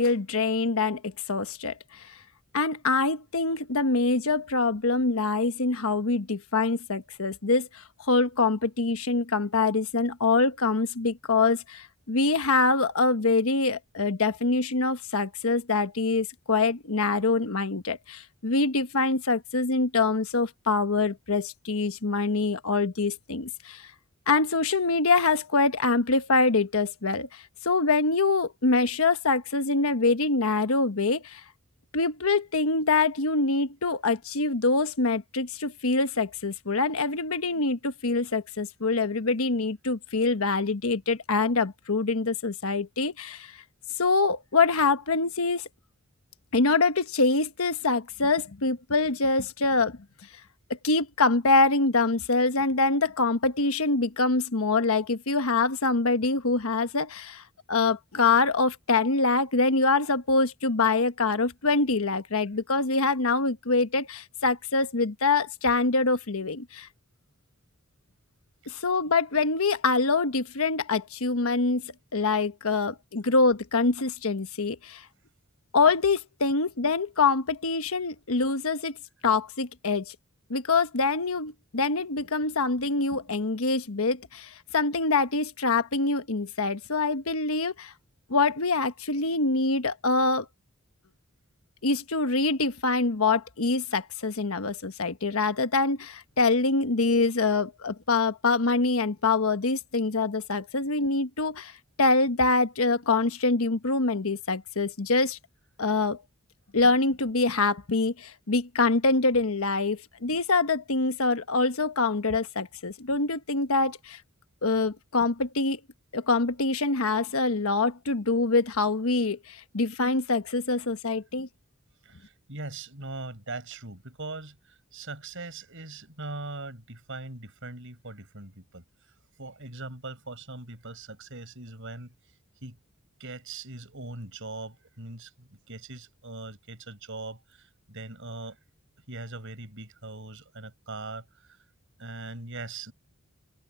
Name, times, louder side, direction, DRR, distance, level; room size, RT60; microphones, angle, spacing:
voice 1, 0.0-2.1 2.5-23.9 24.3-31.4 31.9-43.5 44.0-45.7 46.5-50.0 50.8-66.9 68.7-75.0 75.7-79.0 79.2-80.1 80.5-87.9 88.3-90.4 91.8-101.7 102.0-105.4 105.8-106.2 106.7-114.2 114.6-115.8 116.1-121.5, left 3 dB, 75° left, 1.2 m, -25 dB
voice 2, 122.0-128.8 129.4-132.1 132.6-132.8 133.2-138.6 139.1-141.2 142.0-142.9, right 2 dB, 60° right, 7.3 m, -40 dB
open air
head